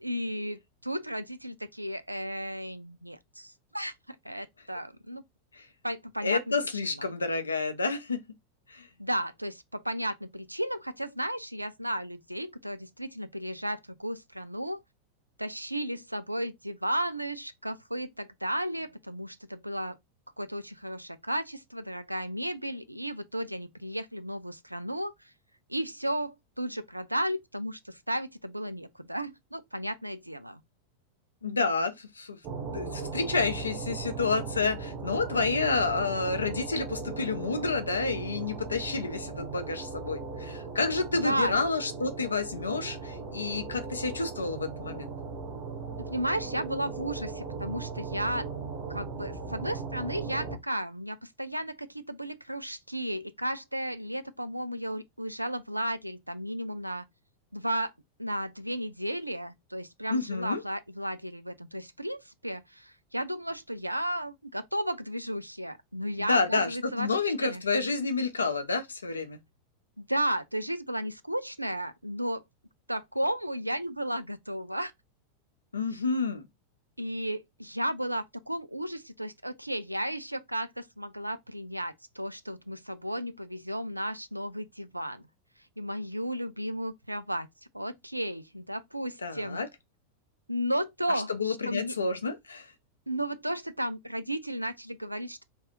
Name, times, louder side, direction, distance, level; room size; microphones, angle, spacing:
voice 1, 0.0-5.2 5.8-6.4 6.9-7.1 9.0-14.8 15.4-20.0 20.4-25.1 25.7-30.6 41.2-41.5 46.0-48.5 48.9-57.1 57.5-57.9 58.2-67.1 67.4-67.6 70.0-72.4 72.9-74.9 75.9-76.0 77.0-85.3 85.8-87.5 87.7-89.7 90.5-92.0 93.1-95.4, equal, 90° right, 0.3 m, -34 dB
voice 2, 6.2-8.2 8.7-8.9 31.4-32.4 32.7-45.1 60.1-60.6 66.2-69.4 75.7-76.5 89.2-89.7 91.1-92.7, left 4 dB, 75° left, 0.5 m, -29 dB
sound 1, 32.4-50.6, right 4 dB, 35° right, 0.7 m, -38 dB
2.9 x 2.3 x 3.0 m
figure-of-eight pair, 90°, 0 cm